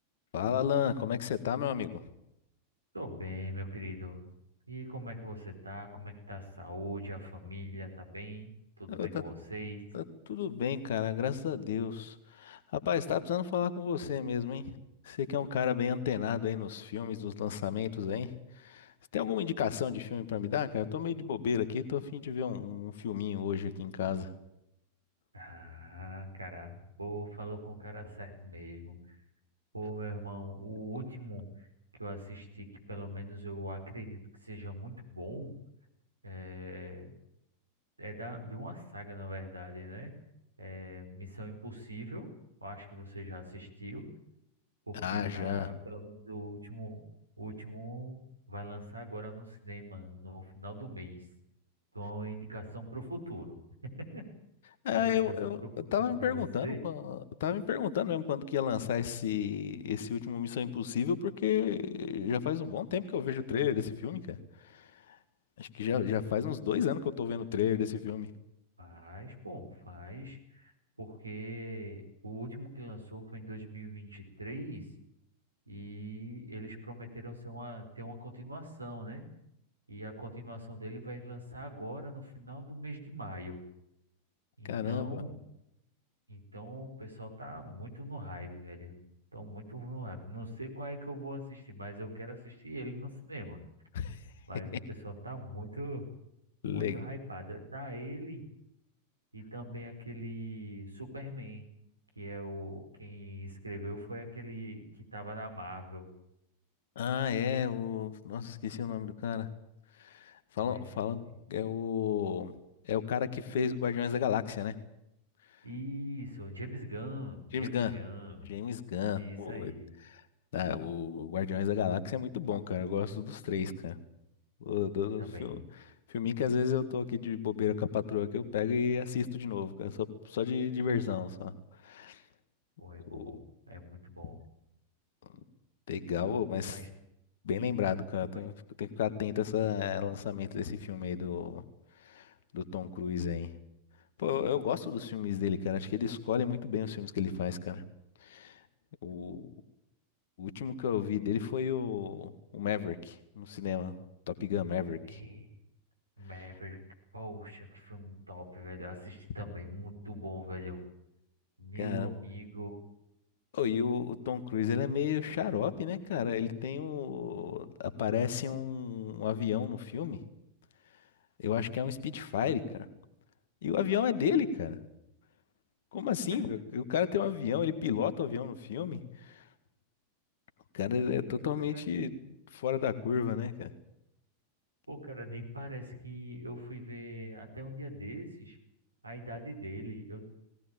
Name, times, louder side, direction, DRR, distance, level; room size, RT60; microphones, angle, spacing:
voice 1, 0.3-2.0 8.9-9.2 9.9-14.8 15.0-24.3 45.0-45.7 54.8-64.4 64.6-65.2 65.6-68.3 84.6-85.2 93.9-94.2 96.6-97.0 107.0-109.5 110.0-111.2 111.5-112.5 112.8-114.7 117.5-117.9 118.5-119.7 120.1-120.2 120.5-124.0 124.7-125.6 126.1-131.5 131.8-132.2 133.1-133.4 135.9-136.8 137.4-138.5 138.8-141.6 142.0-143.5 144.2-147.8 148.2-148.6 149.0-149.5 150.4-153.9 154.3-155.2 161.8-162.1 163.5-170.2 171.4-172.9 173.6-174.8 175.9-179.4 180.7-182.1 182.5-183.7, left 8 dB, 60° left, 12 dB, 1.9 m, -32 dB
voice 2, 2.9-4.2 4.7-8.5 8.8-9.8 25.3-29.2 29.7-31.7 31.9-35.5 36.2-37.1 38.0-40.1 40.6-42.3 42.6-44.0 44.9-47.0 47.4-51.3 51.9-53.6 53.8-54.2 55.0-55.7 56.2-56.8 68.8-70.7 71.0-74.9 75.7-79.2 79.9-83.6 84.6-85.3 86.3-88.9 89.3-93.6 94.4-96.0 96.7-98.5 99.3-101.6 102.1-106.1 110.5-110.9 111.2-111.4 115.6-118.5 119.1-119.9 125.2-125.6 132.8-134.4 136.7-136.9 138.3-138.4 155.1-155.5 156.2-156.8 157.1-160.8 161.6-162.8 181.7-181.9 184.9-188.6 189.0-190.2, equal, 80° right, 4 dB, 4.8 m, -42 dB
20.0 x 18.0 x 9.0 m, 0.82 s
figure-of-eight pair, 90°, 0 cm